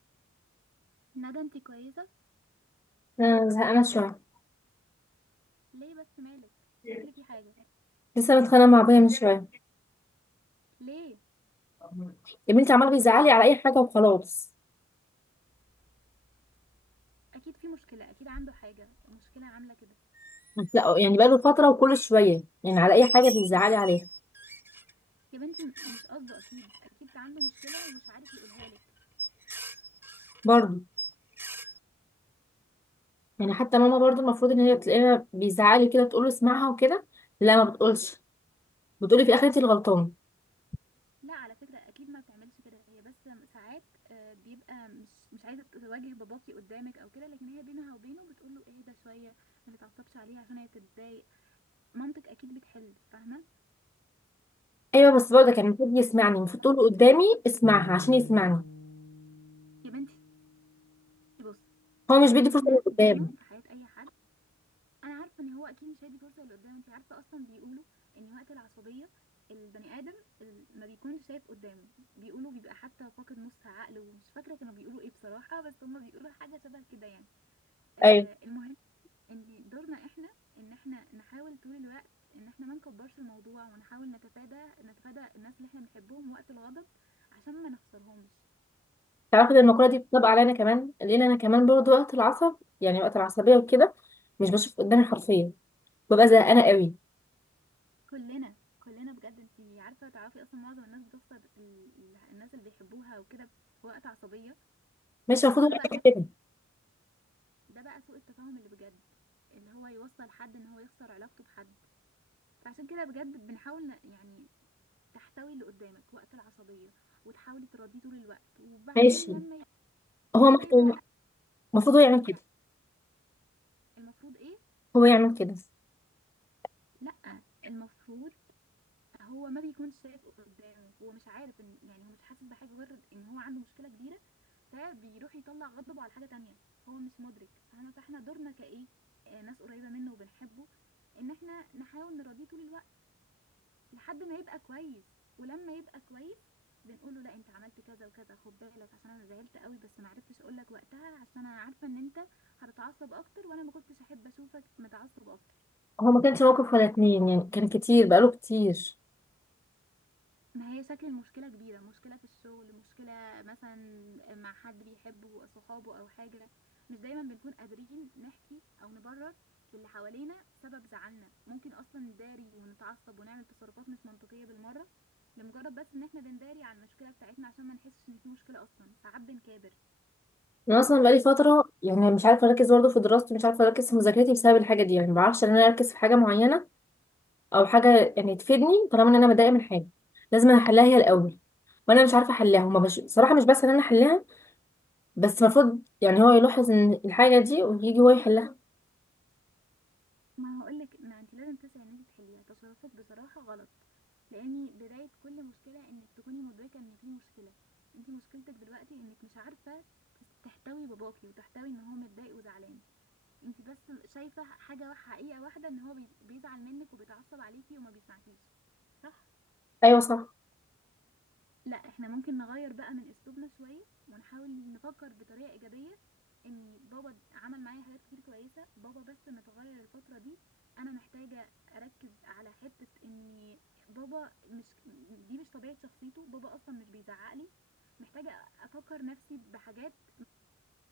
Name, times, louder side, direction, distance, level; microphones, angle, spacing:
voice 1, 1.1-2.1 5.7-6.5 6.9-7.6 10.8-11.2 17.3-20.0 25.3-28.8 41.2-43.8 44.1-49.4 49.7-51.6 51.9-53.5 59.8-60.2 61.4-61.6 62.5-64.1 65.0-67.8 68.1-69.1 69.5-77.3 78.0-78.8 79.3-86.9 87.3-88.3 98.1-103.5 103.8-104.6 105.5-106.0 107.7-109.0 109.5-111.8 112.6-114.5 115.1-116.9 117.2-119.6 120.4-121.0 122.1-122.4 124.0-124.6 127.0-128.3 129.2-134.2 134.7-136.6 136.9-138.9 139.3-140.7 141.1-142.8 143.9-145.1 145.4-146.4 146.8-155.4 160.5-166.5 166.9-169.4 169.7-174.9 175.4-179.7 200.4-203.7 204.3-207.6 207.9-209.8 210.4-212.8 213.4-218.4 219.0-219.2 221.6-226.0 226.4-230.4 230.8-233.6 233.9-237.5 238.0-240.2, right 2 dB, 70° right, 3.6 m, -47 dB
voice 2, 3.2-4.2 6.9-7.1 8.2-9.5 11.9-12.1 12.5-14.3 20.6-24.1 30.4-30.8 33.4-37.0 37.4-38.1 39.0-40.1 54.9-58.6 62.1-63.3 78.0-78.3 89.3-92.5 92.8-93.9 94.4-95.5 96.1-97.0 105.3-105.8 106.0-106.2 119.0-119.4 120.3-120.9 121.7-122.2 124.9-125.6 156.0-158.9 180.7-186.6 187.5-189.9 190.3-191.3 191.9-194.2 195.2-198.5 219.8-220.2, left 2 dB, 15° left, 0.3 m, -20 dB
sound 1, 18.3-18.6 19.0-19.1 19.3-19.4 20.1-21.5 21.8-22.4 22.7-24.9 25.5-30.6 31.0-31.8, right 2 dB, 10° right, 5.9 m, -39 dB
sound 2, 57.6-61.8, left 2 dB, 70° left, 2.0 m, -44 dB
head